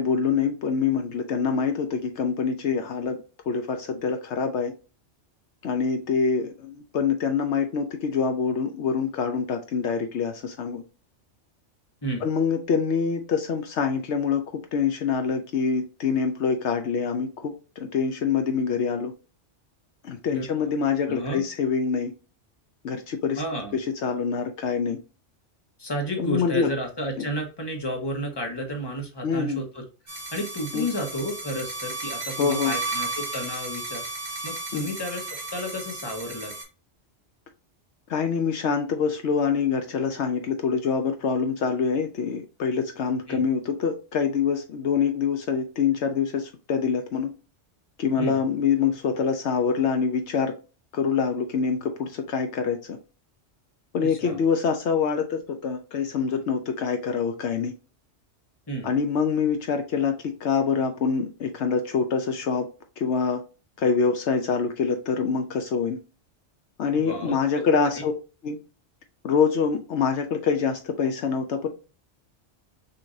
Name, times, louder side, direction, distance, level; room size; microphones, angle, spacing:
voice 1, 0.0-4.7 5.6-10.8 12.2-19.1 20.0-22.1 22.8-23.4 23.7-25.0 26.2-26.7 27.2-27.3 29.2-29.6 30.7-30.9 32.4-32.8 34.7-34.9 38.1-47.3 48.0-50.5 50.9-53.0 53.9-57.7 58.8-62.7 63.0-63.4 63.8-66.0 66.8-68.1 68.4-68.6 69.2-71.7, left 6 dB, 75° left, 0.9 m, -25 dB
voice 2, 20.3-20.7 21.1-21.4 23.4-23.8 25.8-36.5 43.3-43.4 48.2-48.4 54.0-54.4 58.7-58.9 66.9-68.0, equal, 20° left, 1.3 m, -32 dB
sound 1, 30.1-36.6, right 3 dB, 60° right, 2.8 m, -34 dB
6.3 x 2.9 x 2.6 m
omnidirectional pair, 1.2 m